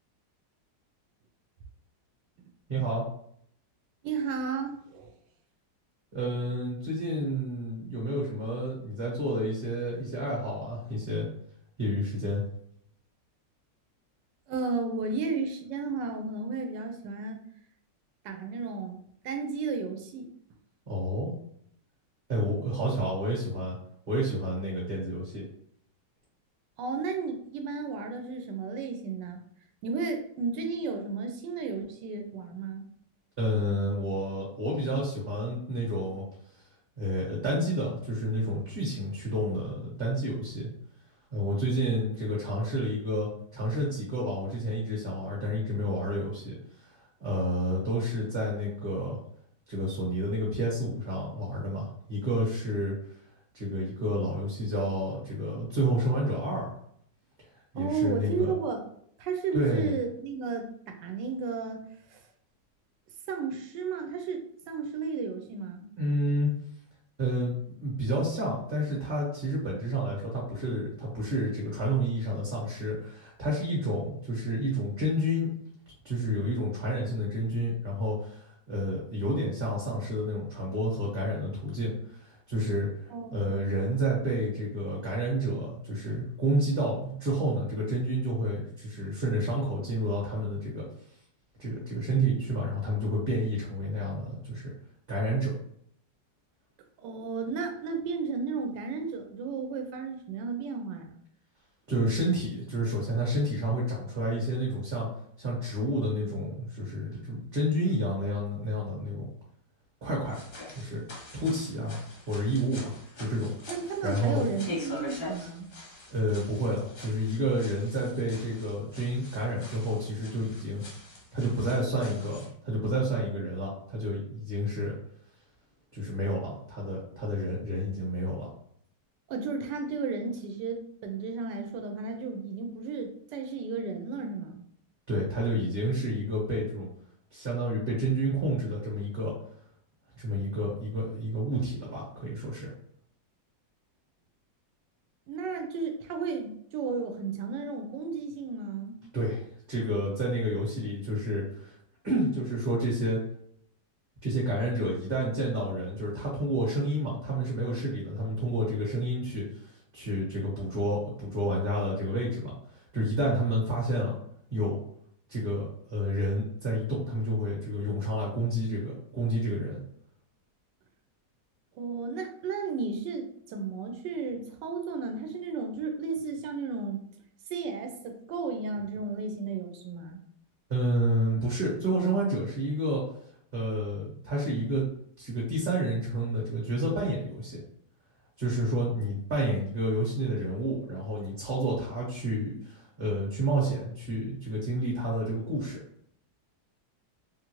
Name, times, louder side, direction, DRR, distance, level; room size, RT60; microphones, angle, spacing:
voice 1, 2.7-3.1 6.1-11.3 11.8-12.4 20.9-21.3 22.3-23.8 24.1-25.5 33.4-36.2 37.0-40.7 41.3-49.2 49.7-52.9 53.5-56.7 57.7-58.5 59.5-60.0 66.0-66.5 67.2-75.5 76.0-90.8 91.6-94.7 95.1-95.5 101.9-105.1 105.4-109.3 110.0-110.4 110.8-111.0 111.3-112.0 112.3-112.9 113.2-113.5 114.0-114.4 116.1-120.8 121.3-125.0 125.9-128.5 135.1-136.9 137.3-139.3 140.2-142.7 149.1-151.7 152.0-153.2 154.2-164.1 164.5-164.8 165.3-169.8 180.7-183.0 183.5-184.9 185.2-187.6 188.4-195.8, equal, 40° right, -4 dB, 1.0 m, -30 dB
voice 2, 4.0-5.1 14.5-17.4 18.2-19.0 19.2-20.3 26.8-29.4 29.8-32.8 57.8-58.9 59.2-61.8 62.1-62.2 63.3-65.9 83.1-83.7 97.0-101.2 113.7-115.7 129.3-134.6 145.3-149.0 171.8-177.0 177.5-180.2, right 5 dB, 80° right, 5 dB, 1.2 m, -33 dB
forest footsteps, 110.3-122.5, left 2 dB, 50° left, 0.6 m, -44 dB
2.9 x 2.5 x 3.0 m, 0.66 s
omnidirectional pair, 1.9 m